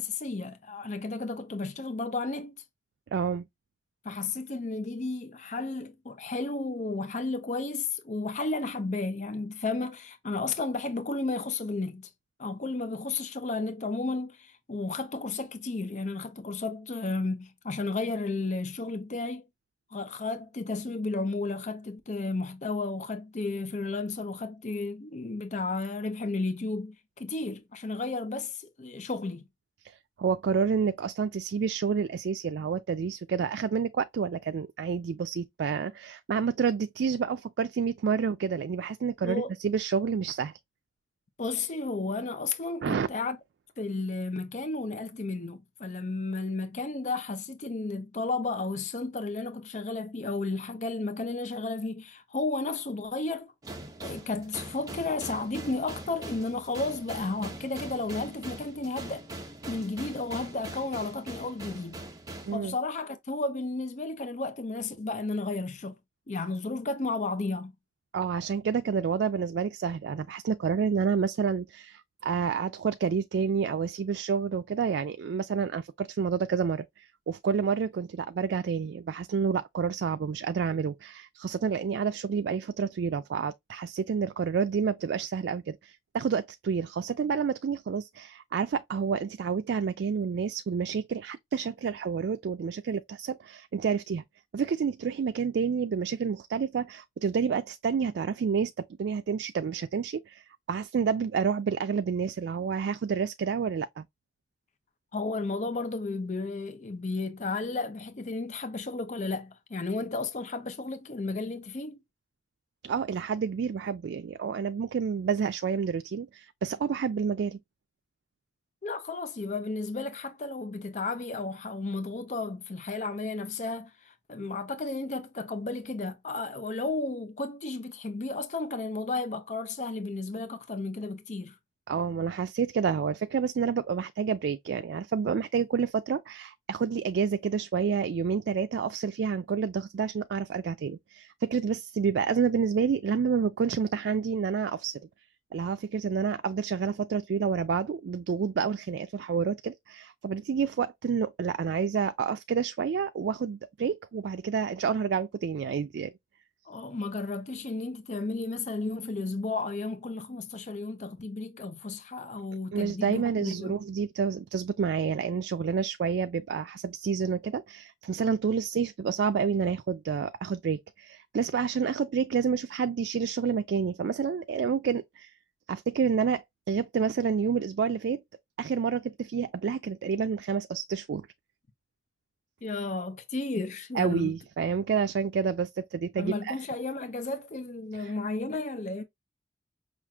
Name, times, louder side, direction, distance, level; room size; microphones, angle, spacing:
voice 1, 0.0-2.6 4.0-12.1 12.4-19.4 19.9-29.4 39.2-39.5 41.4-43.4 43.8-53.5 54.0-59.3 59.7-62.0 62.5-66.0 66.3-67.7 105.1-112.0 118.8-131.6 156.7-163.7 182.6-184.3 186.2-189.0, left 3 dB, 40° left, 0.5 m, -33 dB
voice 2, 3.1-3.5 29.8-40.5 42.8-43.1 62.5-62.8 68.1-94.2 94.5-104.0 112.8-117.6 131.9-145.0 145.5-156.1 162.7-175.3 175.7-178.2 178.6-181.3 183.9-186.6 187.9-188.1, right 6 dB, 80° right, 0.3 m, -29 dB
sound 1, 53.6-62.6, right 1 dB, 20° right, 0.7 m, -42 dB
5.7 x 2.4 x 2.3 m
head